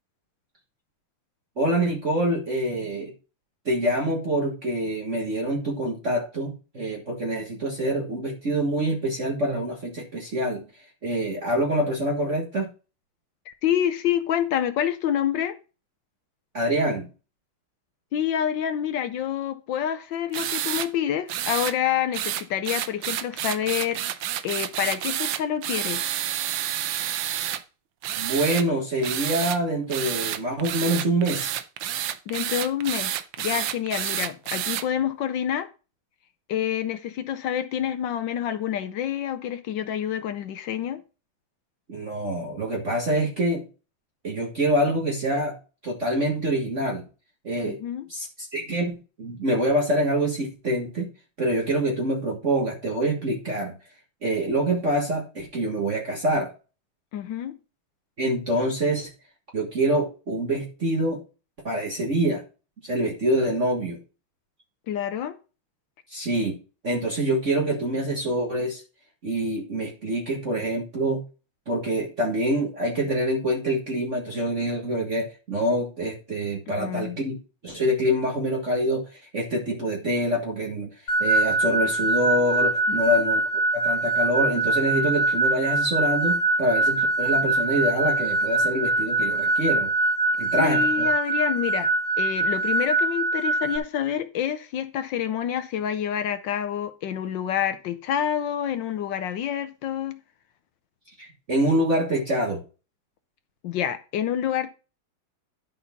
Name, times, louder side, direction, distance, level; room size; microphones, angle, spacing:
voice 1, 1.6-3.1 3.7-12.7 16.5-17.1 28.2-31.6 34.0-34.1 41.9-43.6 44.2-45.6 45.8-47.0 47.4-47.8 48.1-51.1 51.4-53.8 54.2-56.5 58.2-59.1 59.5-61.2 61.6-62.4 62.8-64.0 66.1-66.6 66.8-68.8 69.2-71.2 71.7-77.4 77.6-83.4 83.7-89.9 90.4-91.1 101.2-102.6, right 1 dB, 40° right, 1.8 m, -25 dB
voice 2, 13.5-15.6 18.1-24.1 24.4-26.1 32.3-35.7 36.5-41.0 47.6-48.0 57.1-57.5 64.9-65.4 76.8-77.2 82.9-83.2 90.6-91.9 92.2-100.2 103.6-104.7, left 10 dB, 70° left, 1.3 m, -27 dB
sound 1, 20.3-20.9 21.3-21.8 22.1-27.6 28.0-28.7 29.0-29.6 29.9-34.8, right 11 dB, 90° right, 1.6 m, -29 dB
sound 2, 81.1-93.8, right 2 dB, 40° left, 1.4 m, -23 dB
11.0 x 4.2 x 5.8 m
omnidirectional pair, 2.3 m